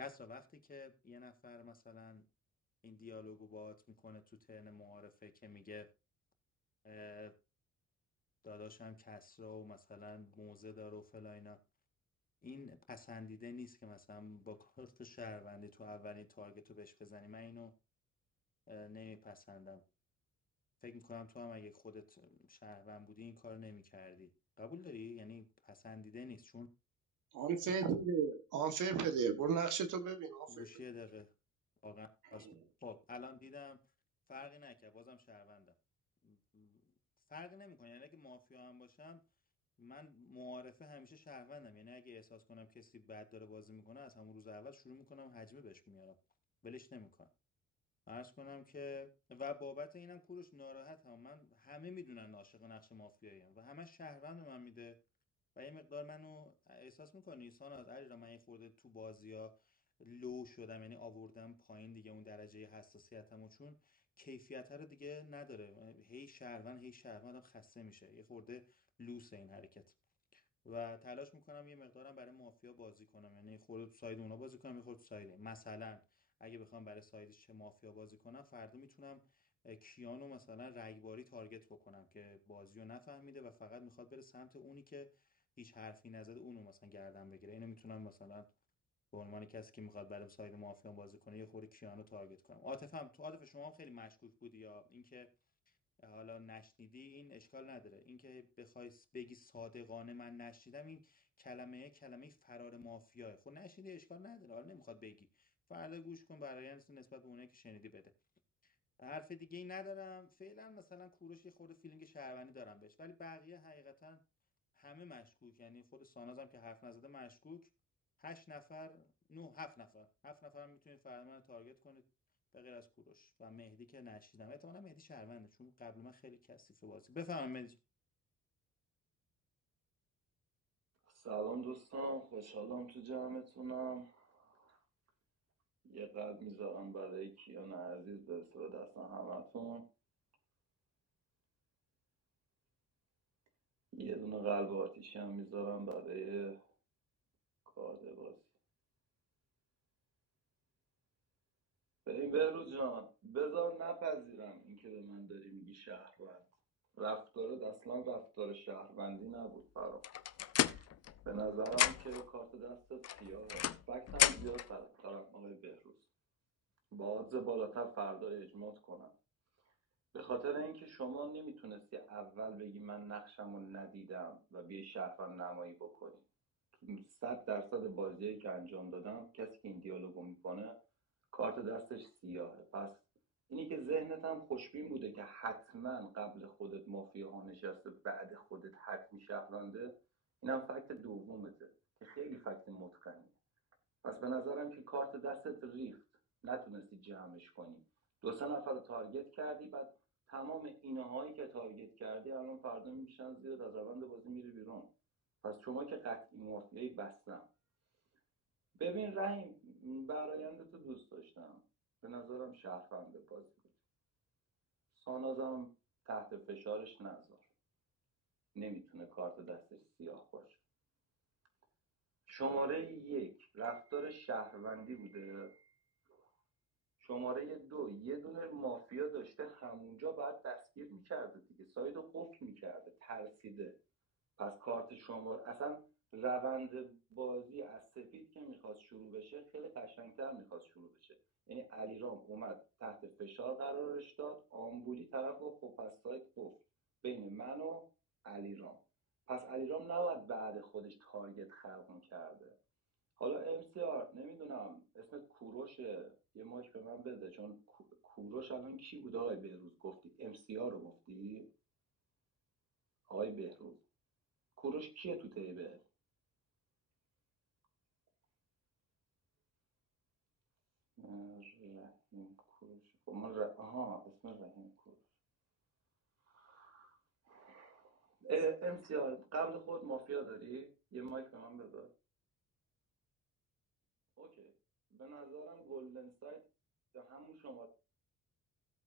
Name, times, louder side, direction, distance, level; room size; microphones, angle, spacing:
voice 1, 0.0-2.2 2.8-5.9 6.8-7.3 8.4-11.6 12.4-17.7 18.7-19.8 20.8-24.3 24.6-26.7 30.5-31.3 31.8-32.5 32.8-33.8 34.3-35.7 36.2-36.8 37.3-39.2 39.8-46.1 46.6-47.3 48.1-55.0 55.6-69.8 70.3-85.1 85.6-88.5 89.1-95.3 96.0-108.0 108.6-114.2 114.7-117.6 118.2-122.0 122.5-127.8, left 4 dB, 30° left, 1.8 m, -51 dB
voice 2, 27.3-30.6 32.4-32.5, right 6 dB, 80° right, 1.7 m, -35 dB
voice 3, 131.2-134.7 135.8-139.8 143.9-146.6 147.8-148.3 152.1-156.4 157.0-160.0 160.7-160.8 161.2-165.8 166.9-169.1 170.1-176.1 176.8-180.7 181.3-182.9 183.5-189.9 190.4-191.7 192.0-193.3 194.0-196.0 196.4-197.8 198.2-199.9 200.3-204.8 205.4-207.4 208.8-211.6 212.0-213.4 215.1-215.7 216.1-217.4 218.5-220.4 222.3-225.6 227.0-231.3 231.8-233.7 234.4-235.8 236.1-240.9 241.5-246.5 247.0-247.8 248.2-248.8 249.3-252.5 253.2-261.4 263.1-263.7 264.6-265.8 271.0-272.8 273.1-274.7 276.3-276.9 277.2-277.9 278.2-281.9 284.2-284.5 284.9-286.4 286.9-287.7, right 4 dB, 55° right, 3.2 m, -43 dB
sound 1, 160.0-161.4 161.7-162.3 163.0-164.7, left 11 dB, 55° left, 0.7 m, -34 dB
17.0 x 8.0 x 2.8 m
cardioid pair, 90°, 30 cm